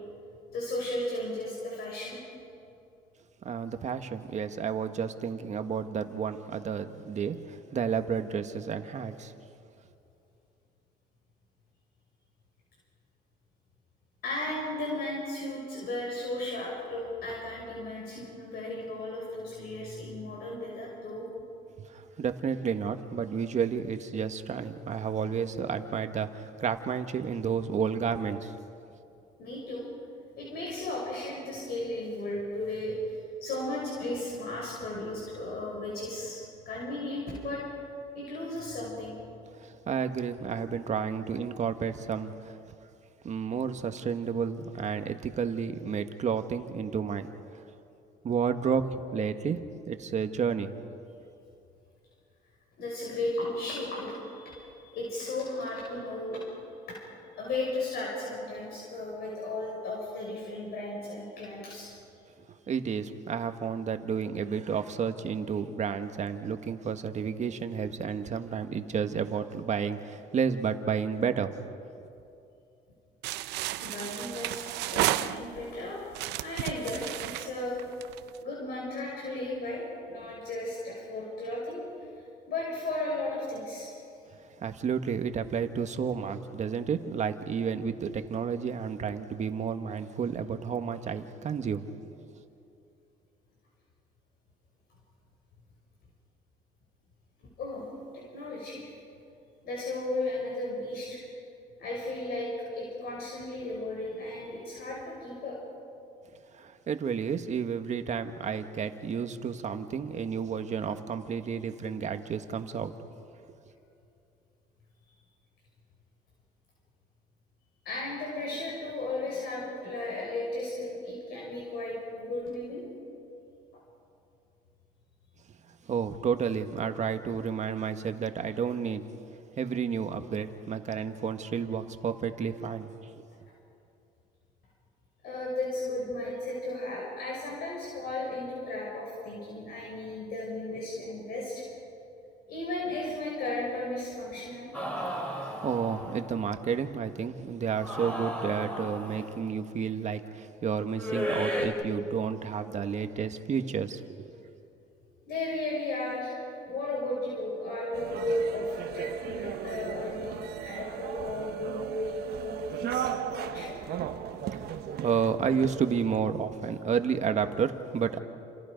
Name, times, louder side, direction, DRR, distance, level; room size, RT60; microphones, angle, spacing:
voice 1, 0.5-2.2 14.2-21.3 29.4-29.8 30.4-37.6 38.1-39.1 52.8-56.4 57.3-61.9 73.8-76.1 76.4-77.8 78.4-82.1 82.5-83.9 97.6-97.9 98.1-98.9 99.6-101.2 101.8-105.6 117.8-122.8 135.2-141.6 142.5-144.7 155.2-156.3 156.6-163.8, left 2 dB, 65° left, -4 dB, 6.2 m, -35 dB
voice 2, 3.4-9.3 21.8-28.5 39.6-42.6 43.2-47.3 48.2-49.6 49.9-50.7 62.7-71.5 84.6-92.1 106.5-112.9 125.8-129.0 129.6-132.9 133.2-133.3 145.2-154.3 164.2-164.7 165.0-168.2, right 7 dB, 45° right, 8 dB, 1.5 m, -31 dB
sound 1, 73.2-75.7 76.1-78.4, right 15 dB, 85° right, 0.8 m, -32 dB
sound 2, 144.7-146.4 147.7-149.4 151.0-151.7, equal, 10° left, 4.5 m, -34 dB
sound 3, 157.9-166.2, right 10 dB, 70° right, 1.3 m, -36 dB
29.5 x 27.5 x 5.3 m, 2.7 s
cardioid pair, 110°, 17 cm